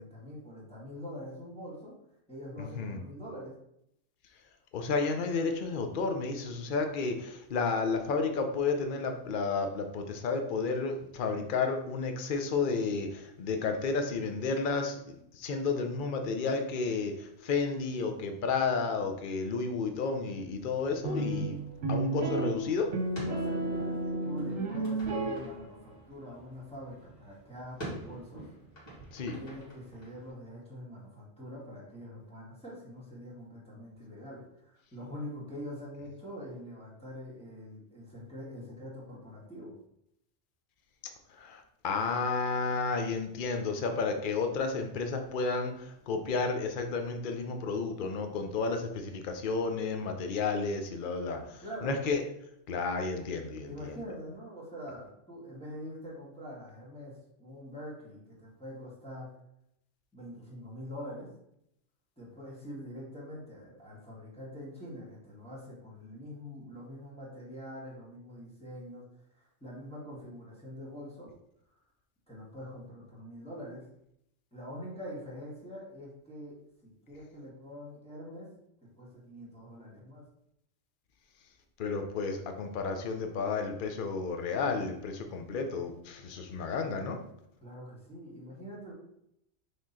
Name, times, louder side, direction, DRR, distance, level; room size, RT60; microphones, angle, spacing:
voice 1, 0.0-1.9 2.3-3.5 23.3-28.4 29.3-39.7 51.6-52.0 53.6-59.3 60.1-61.3 62.2-69.0 69.3-71.3 72.3-73.8 74.5-76.5 76.8-78.5 79.0-80.2 87.6-88.9, equal, 5° left, -7 dB, 2.0 m, -44 dB
voice 2, 2.6-3.0 4.7-21.6 21.9-22.9 29.1-29.4 41.4-52.2 52.7-54.0 81.8-87.2, left 4 dB, 45° left, 5 dB, 0.8 m, -32 dB
sound 1, 20.6-30.3, right 2 dB, 30° left, 2.3 m, -48 dB
sound 2, 21.0-25.9, right 2 dB, 65° right, 1.3 m, -32 dB
6.1 x 3.7 x 4.2 m, 0.78 s
omnidirectional pair, 1.3 m